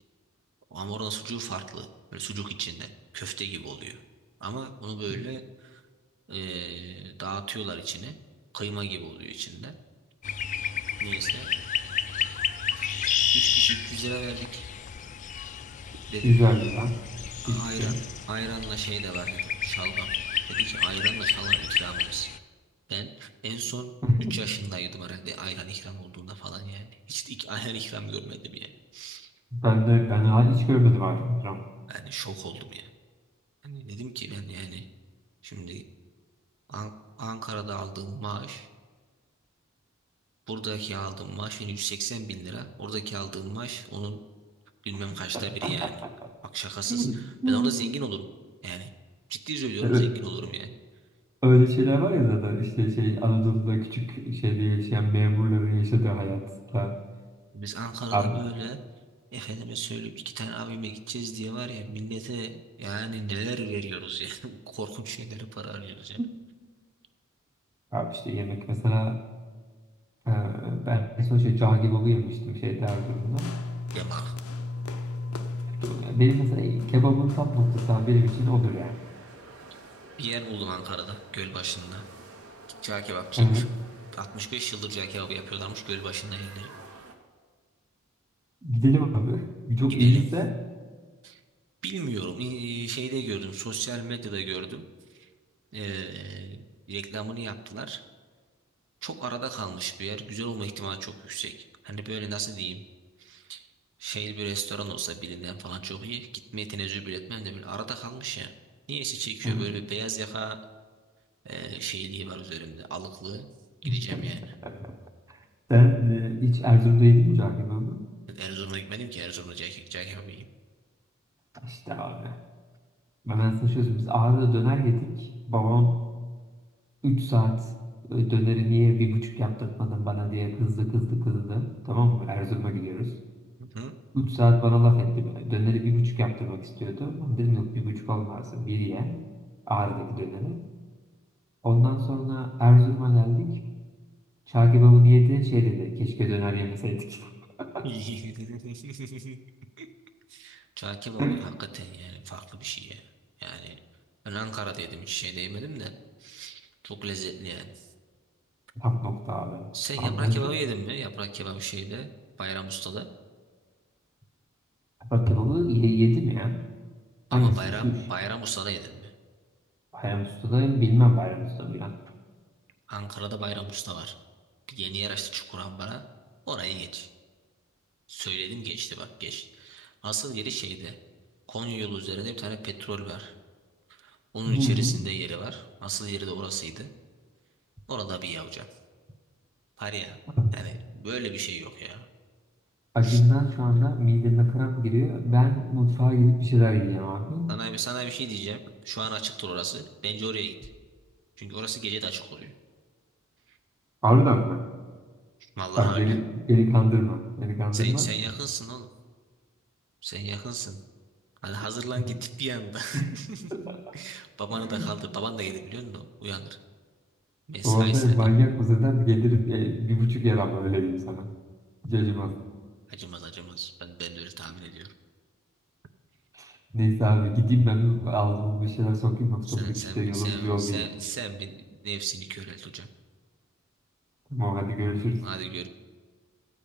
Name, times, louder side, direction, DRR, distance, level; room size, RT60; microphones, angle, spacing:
voice 1, 0.7-4.0 4.4-5.8 6.3-8.2 8.5-9.8 11.0-11.5 12.8-14.7 16.1-16.4 17.4-17.9 18.3-20.1 20.5-22.3 22.9-23.9 24.3-29.3 31.9-32.9 33.6-34.9 35.4-35.8 36.7-36.9 37.2-38.7 40.5-44.2 44.8-45.9 46.4-48.3 48.6-48.9 49.3-50.7 57.5-58.8 59.3-66.2 73.9-74.4 80.2-82.0 82.8-83.7 84.1-86.7 89.9-90.2 91.2-91.4 91.8-94.8 95.1-95.3 95.7-98.0 99.0-101.5 101.8-102.8 103.2-103.7 104.0-108.5 108.9-110.6 111.4-113.5 113.8-114.5 118.3-120.5 133.6-133.9 147.8-149.4 149.8-149.9 150.3-153.1 153.4-153.8 154.2-155.9 156.2-157.9 159.7-162.1 162.4-163.1 167.3-169.1 172.9-174.2 174.7-176.0 176.5-177.1 178.1-181.0 181.5-183.4 183.9-186.9 187.9-188.7 189.8-190.2 190.5-192.1 193.0-193.2 197.5-200.6 201.4-202.5 203.5-203.6 205.4-206.2 207.7-208.9 210.0-210.8 211.4-216.6 217.5-218.3 222.9-224.9 229.4-232.9 235.2-235.7, right 5 dB, 60° right, 9 dB, 0.6 m, -35 dB
sound 1, 10.2-22.4, left 9 dB, 35° left, 0.4 m, -30 dB
voice 2, 16.2-17.0 17.5-18.0 24.0-24.4 29.5-31.7 45.1-45.9 46.9-47.9 49.8-50.1 51.4-57.0 58.1-58.4 66.2-66.3 67.9-69.2 70.3-73.6 75.8-79.0 83.4-83.7 88.6-90.5 109.4-109.7 113.8-114.4 114.6-115.0 115.7-118.1 121.6-122.4 123.2-126.1 127.0-127.7 128.1-133.2 134.1-139.3 139.7-140.6 141.6-143.6 144.5-147.3 147.6-147.9 151.2-151.5 158.8-159.7 160.0-160.5 165.0-166.7 167.3-168.0 169.9-172.0 184.5-185.1 190.4-190.5 192.9-197.6 204.0-204.7 205.8-208.1 212.0-212.2 212.9-213.1 213.5-213.8 214.5-214.9 217.6-221.3 221.8-222.4 226.3-230.9 234.3-235.2, equal, 15° right, 6 dB, 0.7 m, -23 dB
sound 2, 72.9-78.7, left 2 dB, 85° left, 0.7 m, -33 dB
sound 3, 77.5-87.2, right 2 dB, 85° right, 1.3 m, -48 dB
14.0 x 5.1 x 8.7 m, 1.5 s
head